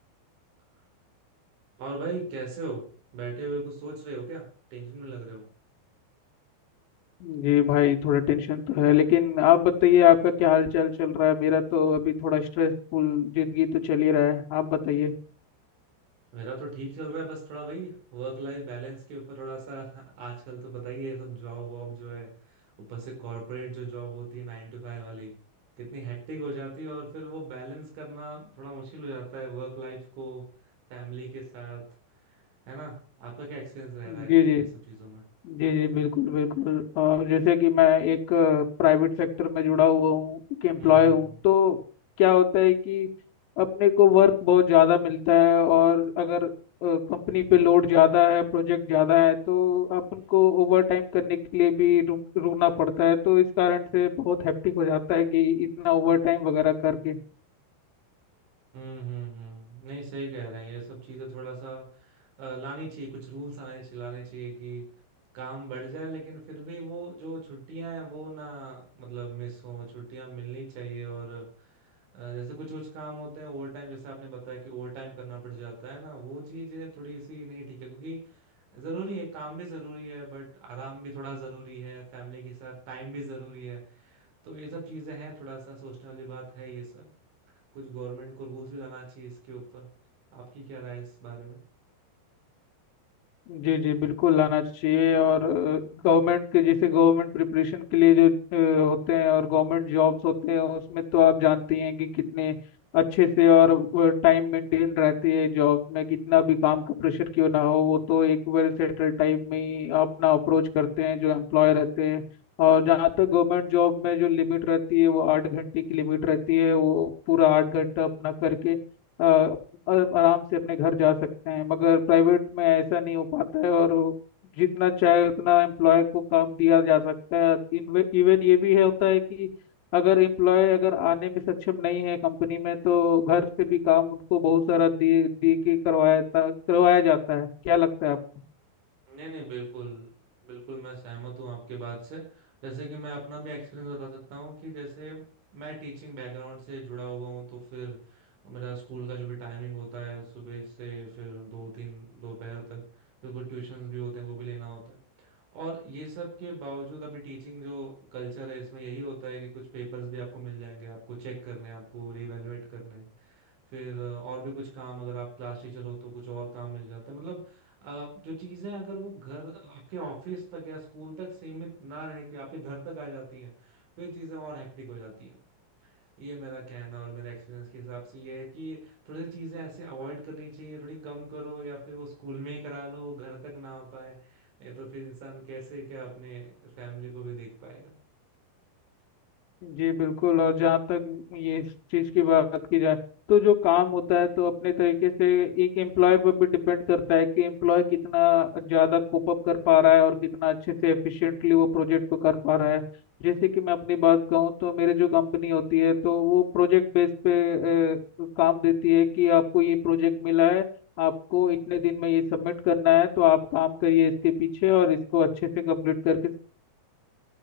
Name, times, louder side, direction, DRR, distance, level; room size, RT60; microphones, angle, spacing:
voice 1, 1.8-5.5 16.3-25.4 25.8-30.5 30.9-31.9 32.3-35.2 40.8-41.4 58.7-65.0 65.4-78.4 78.7-87.1 87.5-89.9 90.3-91.6 139.1-140.1 140.4-145.3 145.5-152.8 153.2-175.4 176.2-188.0, right 3 dB, 70° right, 0 dB, 6.9 m, -39 dB
voice 2, 7.2-15.1 34.1-34.6 35.5-41.8 42.2-43.1 43.6-46.5 46.8-57.2 93.5-102.6 102.9-112.2 112.6-118.8 119.2-119.6 119.9-121.2 121.5-124.1 124.6-129.5 129.9-138.2 189.6-191.6 191.9-193.0 193.3-202.8 203.2-210.7 211.0-216.4, left 10 dB, 70° left, 3 dB, 3.5 m, -22 dB
13.0 x 9.9 x 5.7 m, 0.42 s
omnidirectional pair, 5.6 m